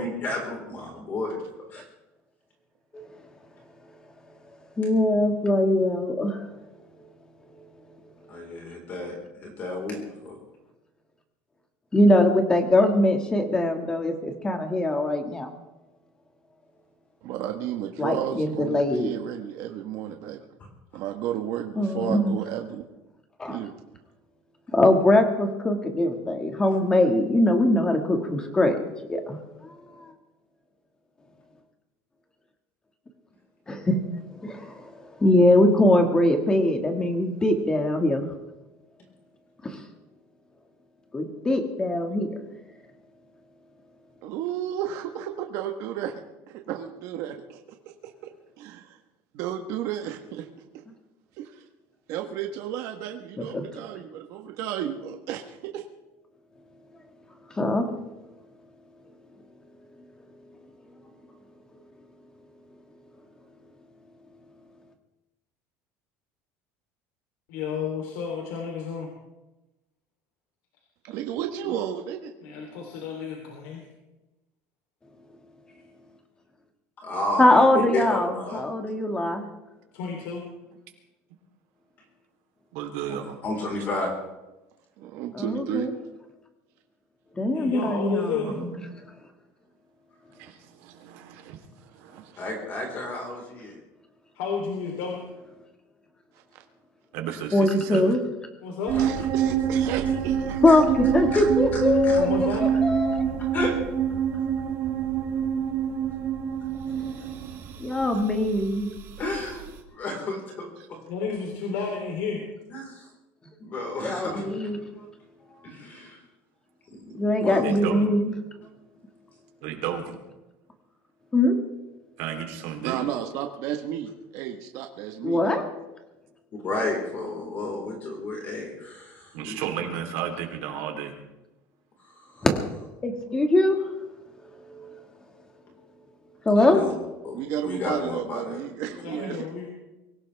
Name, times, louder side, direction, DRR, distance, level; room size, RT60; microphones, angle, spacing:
voice 1, 0.0-1.4 1.7-1.8 8.3-10.4 77.0-77.5 77.7-78.6 83.4-84.1 92.4-93.8 98.9-99.3 100.7-100.8 101.3-101.4 101.7-102.2 103.5-103.7 109.2-111.0 112.7-113.1 113.6-114.5 115.0-115.1 115.6-116.2 116.9-117.7 126.6-129.9 132.0-132.5 136.6-136.9 137.2-138.6 139.1-139.2, left 2 dB, 30° left, 1 dB, 4.3 m, -32 dB
voice 2, 4.8-6.5 11.9-15.5 18.0-19.1 21.8-22.4 23.4-23.6 24.7-28.8 29.1-29.4 30.0-30.1 33.7-34.0 34.4-34.8 35.2-38.2 39.6-39.8 41.1-42.4 53.4-53.6 57.6-57.9 77.4-79.5 85.3-85.9 87.4-88.7 97.5-98.2 100.6-103.2 107.8-108.9 114.0-114.8 117.2-118.3 121.3-121.6 125.2-125.7 132.4-132.5 133.0-133.8 134.7-134.9 136.5-136.8, left 1 dB, 15° left, 5 dB, 1.9 m, -22 dB
voice 3, 17.2-20.4 20.9-22.9 23.5-23.7 44.2-46.2 46.5-47.8 48.2-48.3 48.6-49.0 49.3-50.5 51.4-51.6 52.1-55.8 71.0-72.3 85.0-85.9 92.2-92.4 99.0-100.6 122.8-125.6 137.3-139.4, right 10 dB, 60° right, 4 dB, 1.3 m, -33 dB
voice 4, 67.5-69.1 71.1-71.2 72.4-73.9 79.9-80.5 87.5-88.5 94.4-95.2 98.6-99.0 102.1-102.6 111.1-112.4 139.0-139.7, left 5 dB, 90° left, 0 dB, 3.4 m, -31 dB
voice 5, 82.7-83.3 88.5-88.6 90.4-92.4 97.1-98.2 117.6-118.1 119.6-120.2 122.2-123.0 129.3-131.1, right 9 dB, 80° right, 2 dB, 3.4 m, -33 dB
sound 1, 98.9-109.8, right 8 dB, 45° right, 2.2 m, -26 dB
24.0 x 16.5 x 3.5 m, 1.0 s
cardioid pair, 165°, 6 cm